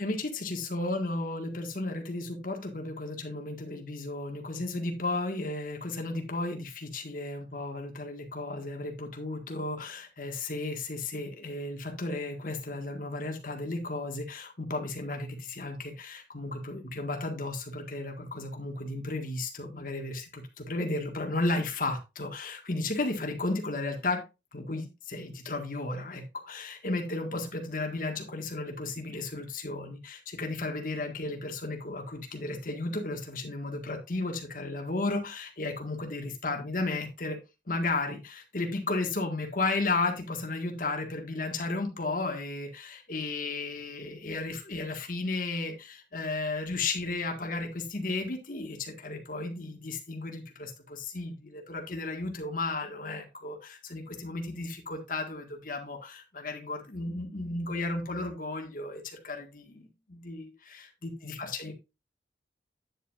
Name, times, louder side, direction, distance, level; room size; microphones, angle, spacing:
voice 1, 0.0-24.2 24.5-37.4 37.7-61.7, left 2 dB, 50° left, 1.7 m, -34 dB
9.8 x 7.3 x 2.5 m
head